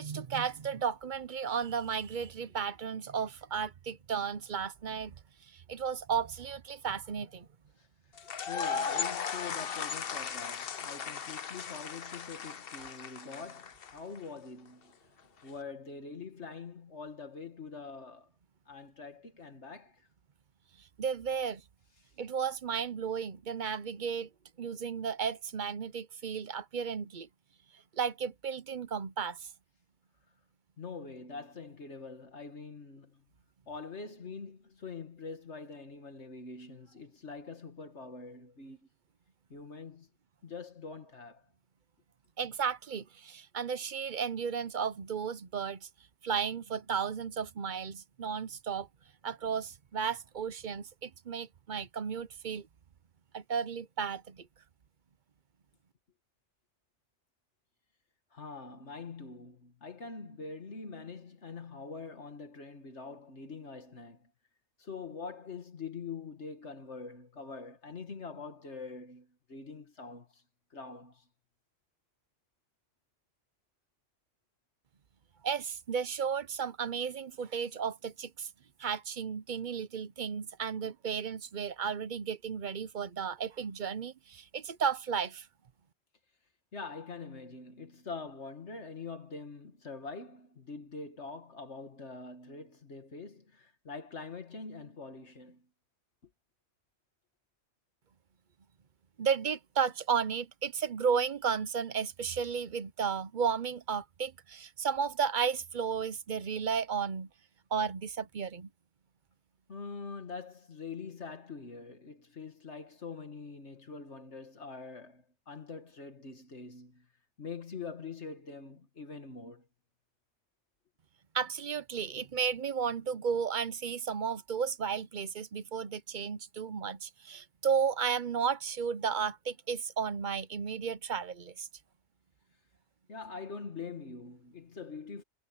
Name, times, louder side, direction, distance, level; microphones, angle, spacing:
voice 1, 0.0-5.1 5.5-7.5 21.0-21.6 22.2-24.3 24.6-27.3 27.9-29.5 42.4-45.9 46.2-48.9 49.2-52.7 53.3-54.4 75.4-78.5 78.8-85.5 99.2-107.3 107.7-108.7 121.3-131.7, right 6 dB, 50° right, 0.8 m, -33 dB
sound 1, 8.2-14.2, left 6 dB, 60° left, 1.1 m, -37 dB
voice 2, 8.5-14.9 15.4-18.3 18.7-20.0 30.8-33.2 33.7-38.8 39.5-40.1 40.4-41.4 58.3-64.3 64.8-70.4 70.7-71.2 86.7-95.7 109.7-117.1 117.4-119.7 133.1-135.2, left 4 dB, 80° left, 2.2 m, -44 dB
omnidirectional pair, 1.2 m